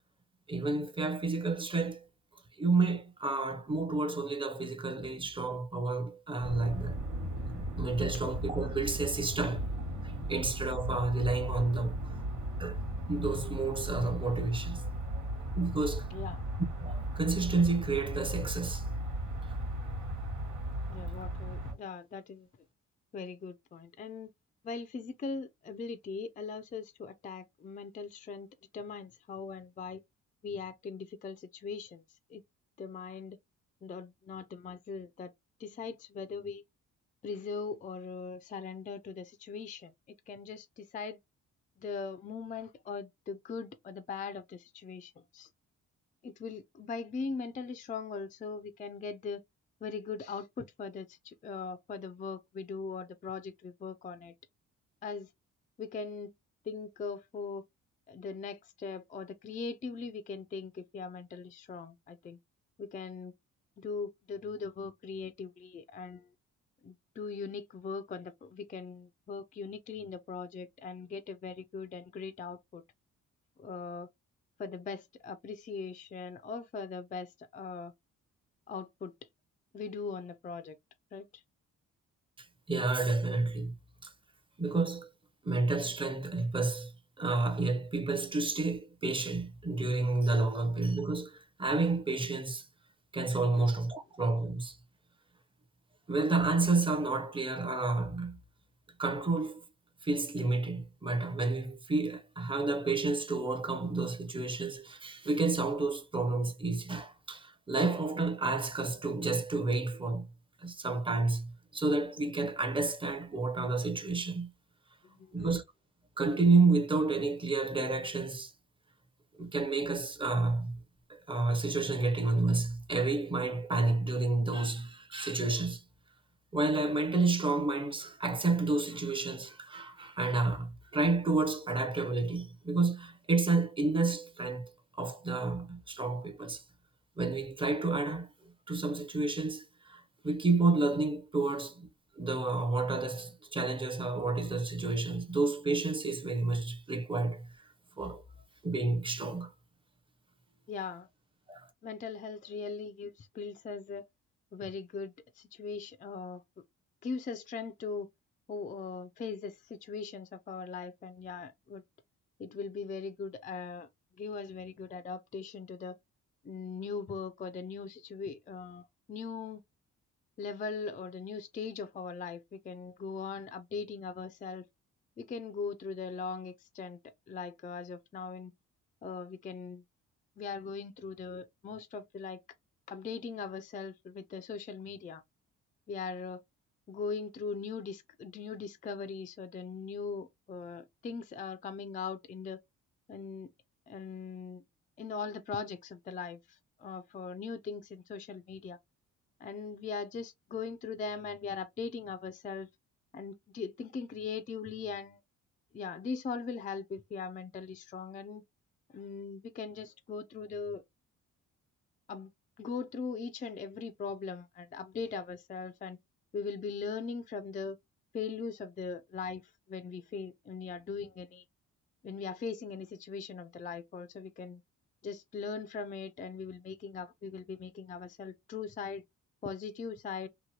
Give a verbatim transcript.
Even if you have physical strength, you may uh, move towards only the physically strong power, uh, like that. Mental strong people builds a system instead of uh, relying on the those moods or the motivations, because Yeah, consistency creates the success. yeah, what uh, yeah, that is a very good point. And while physical ability allows us to attack, mental strength determines how and why we act in difficult situations. It's the mind, not, not the muscle, that decides whether we preserve or uh, surrender to the situation. It can just decide the movement or the good or the bad of the situations. It will, by being mentally strong also, we can get the very good output for the situ- uh, for the work we do or the project we work on it, as we can think of uh, the next step, or the creatively we can think. If we are mentally strong, I think we can do the do the work creatively and do unique work on the we can work uniquely in the project and get a very good and great output, uh, for the best appreciation or for the best uh, output we do on the project, right? Yeah, definitely. Because mental strength help us uh, help people to stay patient during the longer period. Because having patience can solve most of the problems. When the answers are not clear or uh, control f- feels limited, but when we feel, have the patience to overcome those situations, we can solve those problems easily. Life often asks us to just to wait for sometimes so that we can understand what are the situation. Because continuing without any clear directions can make us uh, uh, situation getting on worse. A weak mind panic during those situations, while a mentally strong minds accept those situations and uh, try towards adaptability, because it's an inner strength of the strong peoples. When we try to adapt to some situations, we keep on learning towards the uh, what are the s- challenges or what is the situations. Those patience is very much required for being strong. Yeah, mental health really gives builds us a very good situation, uh, gives us strength to uh, face the situations of our life. And yeah, would it will be very good, uh, give us very good adaptation to the new work or the new situation, uh, new level or the new stage of our life. We can go on updating ourselves. We can go through the long extent, like uh, as of now in uh, we can we are going through the most of the like updating ourselves with the social media. We are uh, going through new disc- new discoveries, or the new uh, things are coming out in the in, in in all the projects of the life, uh, for new things in social media. And we are just going through them and we are updating ourselves and d- thinking creatively. And yeah, this all will help if we are mentally strong. And mm, we can just go through the um, go through each and every problem and update ourselves. And we will be learning from the failures of the life when we fail, when we are doing any, when we are facing any situation of the life also. We can just learn from it, and we will making up we will be making ourselves true side, positive side.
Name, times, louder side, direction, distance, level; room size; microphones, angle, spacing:
voice 1, 0.5-2.0 2.6-7.0 7.5-9.6 10.0-12.2 12.6-12.8 13.1-14.8 15.6-16.1 16.8-18.9 19.4-19.6 82.4-83.7 84.0-84.1 84.6-85.1 85.4-86.9 87.2-92.7 93.1-94.8 96.1-98.4 99.0-99.6 100.0-110.3 110.6-114.5 115.3-115.6 116.2-118.5 119.4-120.8 121.1-125.8 126.5-134.7 135.0-136.6 137.2-138.3 138.7-141.9 142.2-147.5 148.0-148.2 148.6-149.5 151.5-151.7, right 3 dB, 15° right, 0.6 m, -30 dB
sound 1, 6.4-21.7, equal, 90° right, 1.6 m, -36 dB
voice 2, 16.1-16.4 20.9-22.5 23.1-24.3 24.6-30.0 30.4-32.0 32.3-32.4 32.8-33.4 33.8-35.3 35.6-36.6 37.2-39.9 40.3-41.2 41.8-45.5 46.2-49.4 49.8-54.3 55.0-55.3 55.8-56.3 56.6-57.6 58.1-62.4 62.8-63.3 63.8-66.3 66.8-72.8 73.6-74.1 74.6-77.9 78.7-79.1 79.7-80.8 81.1-81.4 93.6-93.7 115.0-115.5 150.7-151.1 151.8-154.1 154.5-156.6 157.0-158.1 158.5-161.8 162.4-163.9 164.2-166.0 166.4-169.6 170.4-174.7 175.2-177.0 177.3-178.5 179.0-179.8 180.4-182.4 182.9-185.2 185.9-186.4 186.9-192.6 193.1-193.5 193.9-194.6 195.0-198.8 199.4-202.7 203.1-205.2 205.7-208.4 208.9-210.8 212.1-212.3 212.6-216.0 216.3-217.8 218.1-221.4 222.0-224.6 225.0-229.0 229.4-230.3, left 5 dB, 25° left, 0.3 m, -40 dB
2.9 x 2.1 x 2.7 m
cardioid pair, 90°, 30 cm